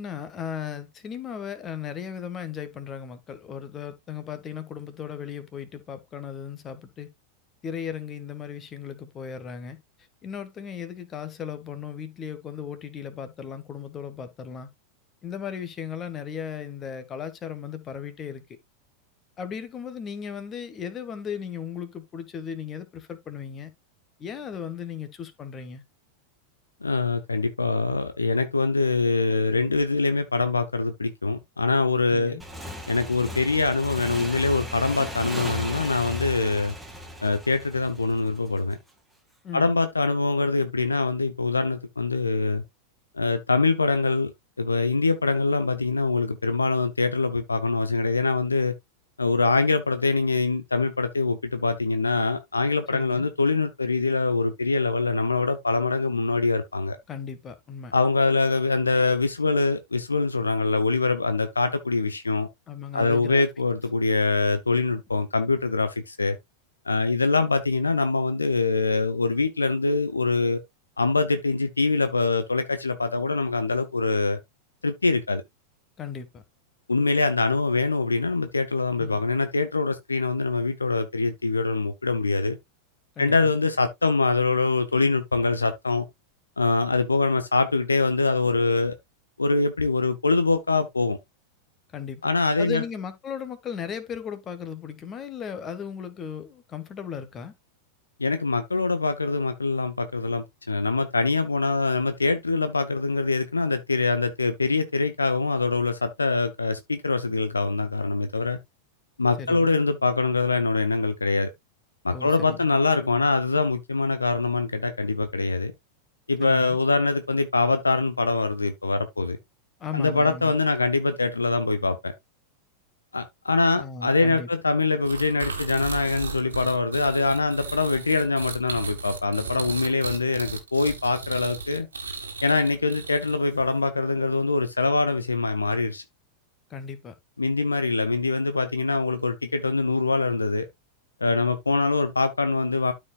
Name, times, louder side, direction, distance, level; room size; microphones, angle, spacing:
voice 1, 0.0-7.1 7.6-9.8 10.2-14.7 15.2-18.4 19.4-23.7 24.2-25.8 32.1-32.4 39.4-39.8 52.9-53.3 57.1-57.9 62.7-63.6 76.0-76.4 79.0-79.2 83.2-83.5 91.9-92.3 92.6-97.5 109.4-109.7 112.1-112.7 116.4-116.8 119.8-120.6 123.7-124.5 136.7-137.1, left 7 dB, 25° left, 1.5 m, -36 dB
voice 2, 26.8-32.4 32.9-36.7 37.2-38.8 39.5-42.6 43.1-44.3 44.6-48.7 49.2-57.0 57.9-62.5 62.9-66.4 66.9-70.6 71.0-74.4 74.8-75.4 76.9-82.6 83.2-86.0 86.6-89.0 89.4-91.2 92.2-92.8 98.2-108.6 109.2-111.5 112.0-115.7 116.3-119.4 119.9-122.1 123.1-131.9 132.4-136.0 137.4-140.7 141.2-142.9, left 3 dB, 80° left, 0.7 m, -24 dB
Motorcycle / Engine, 32.4-38.8, left 1 dB, 5° right, 2.0 m, -36 dB
sound 1, 125.0-133.5, right 4 dB, 75° right, 1.9 m, -35 dB
12.5 x 4.9 x 2.4 m
figure-of-eight pair, 90°, 0 cm